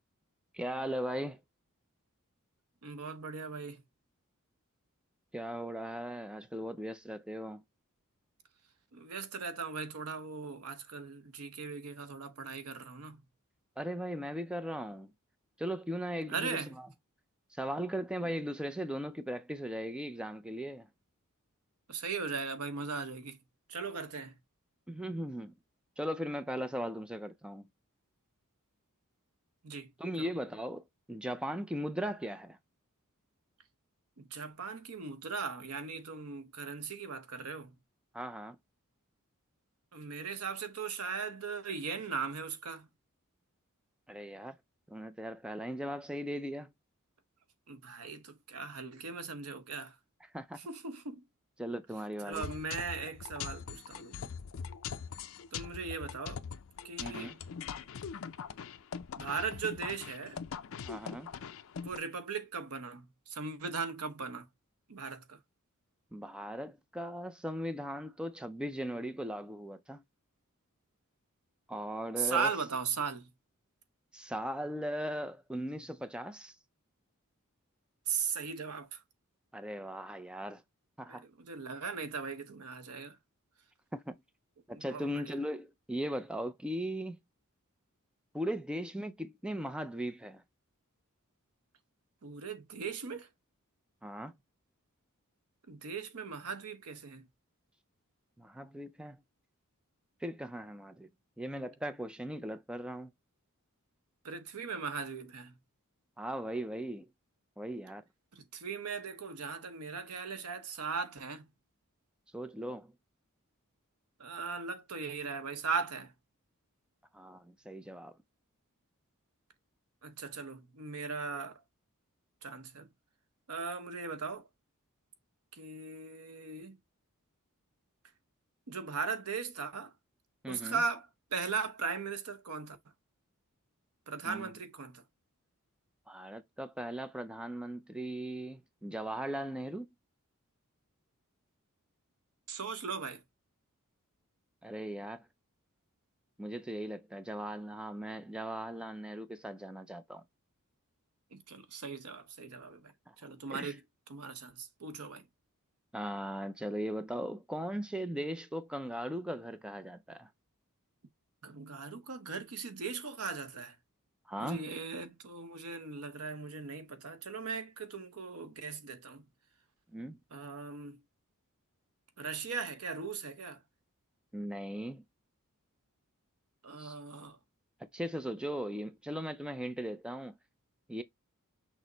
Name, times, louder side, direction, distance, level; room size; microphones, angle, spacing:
voice 1, 0.5-1.4 5.3-7.6 13.8-15.1 15.6-16.9 17.5-20.9 24.9-25.5 26.0-27.7 30.0-32.6 38.1-38.6 44.1-44.6 44.9-46.7 50.3-50.6 51.6-52.4 57.0-57.3 60.8-61.3 66.1-70.0 71.7-72.5 74.1-76.6 79.5-80.6 81.0-81.3 83.9-84.2 84.7-87.2 88.3-90.4 94.0-94.3 98.4-99.2 100.2-101.1 101.4-103.1 106.2-107.1 107.6-108.0 112.3-112.9 117.1-118.2 130.4-130.8 134.2-134.5 136.1-139.9 144.6-145.3 146.4-150.2 153.1-153.2 153.5-153.7 155.9-160.3 164.3-164.6 169.9-170.2 174.3-175.0 176.8-176.9 177.9-180.3 180.9-181.0, equal, 5° right, 0.4 m, -38 dB
voice 2, 2.8-3.8 8.9-13.2 16.3-16.8 18.2-18.3 21.9-23.4 23.7-24.4 29.6-29.9 30.2-30.3 34.2-37.7 39.9-42.9 47.7-50.0 50.6-51.2 52.2-54.3 55.5-56.4 56.8-57.4 59.2-60.4 61.8-64.5 64.9-65.4 72.2-73.3 78.1-79.0 81.1-83.2 84.7-85.3 92.2-93.3 95.7-97.3 104.2-105.6 108.3-111.5 114.2-116.1 120.0-121.6 122.4-122.9 123.5-124.5 125.5-126.8 128.7-129.9 130.5-132.8 134.1-135.0 142.5-143.2 151.3-153.8 154.1-155.3 161.4-163.8 164.4-169.3 170.3-171.0 172.2-173.6 176.6-177.4, right 5 dB, 80° right, 0.8 m, -38 dB
sound 1, 52.3-62.0, left 7 dB, 65° left, 0.4 m, -42 dB
6.2 x 2.1 x 3.8 m
head